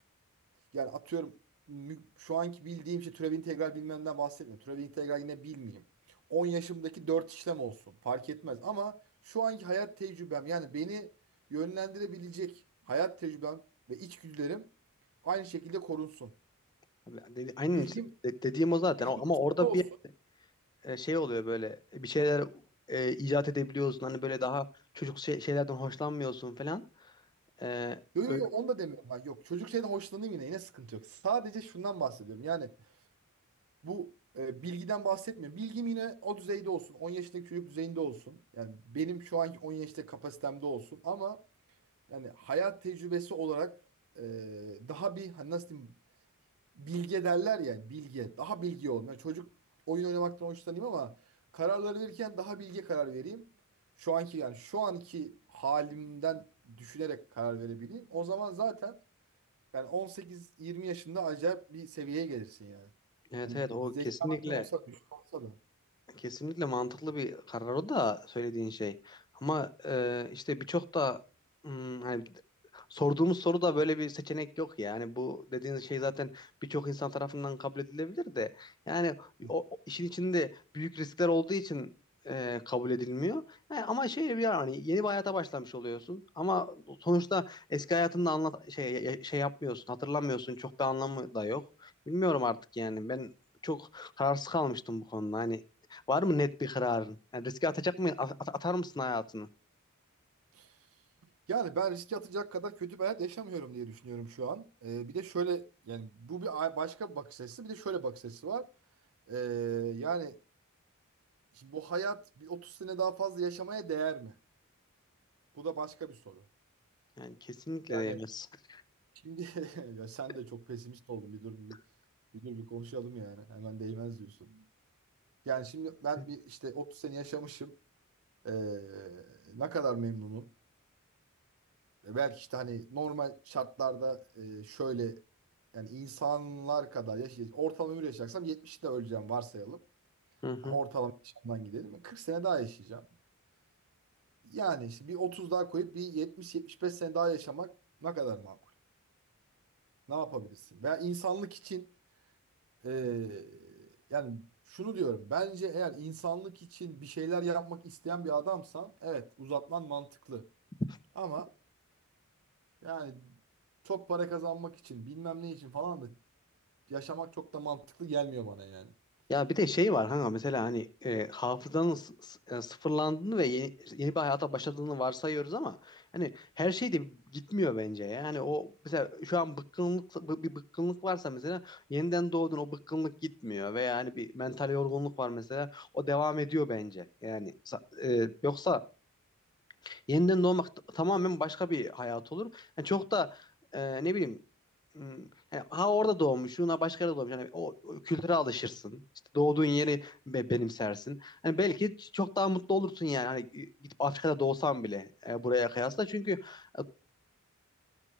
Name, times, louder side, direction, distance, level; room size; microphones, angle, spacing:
voice 1, 0.7-1.3 1.7-5.8 6.3-8.9 9.3-11.1 11.5-12.5 12.9-13.6 13.9-14.7 15.2-16.3 17.7-18.1 19.0-19.1 19.6-19.8 28.1-32.7 33.8-34.1 34.3-41.4 42.1-43.7 44.2-45.9 46.8-49.5 49.9-51.1 51.5-53.4 54.0-56.4 56.8-59.0 59.7-62.9 63.4-65.5 79.4-79.5 100.6-100.7 101.5-108.7 109.3-110.4 111.6-114.3 115.6-116.4 117.9-118.2 119.2-121.8 122.4-124.6 125.5-127.7 128.4-130.4 132.0-135.2 135.7-139.8 140.6-143.0 144.4-147.7 148.0-148.6 150.1-151.8 152.8-154.4 154.7-160.4 161.2-161.5 162.8-163.3 163.8-166.1 166.9-168.9, right 6 dB, 70° right, 0.5 m, -35 dB
voice 2, 17.1-18.0 18.4-19.8 20.8-22.5 22.9-24.6 24.9-26.8 27.6-28.0 28.3-28.4 63.3-64.7 66.1-71.2 71.6-72.2 72.7-81.9 82.2-93.3 93.6-95.6 95.9-99.5 117.2-118.8 140.4-140.8 169.3-188.8 189.8-193.5 193.7-194.4 194.9-199.0 199.3-203.7 204.0-206.8, left 2 dB, 20° left, 0.5 m, -32 dB
13.5 x 6.2 x 4.8 m
head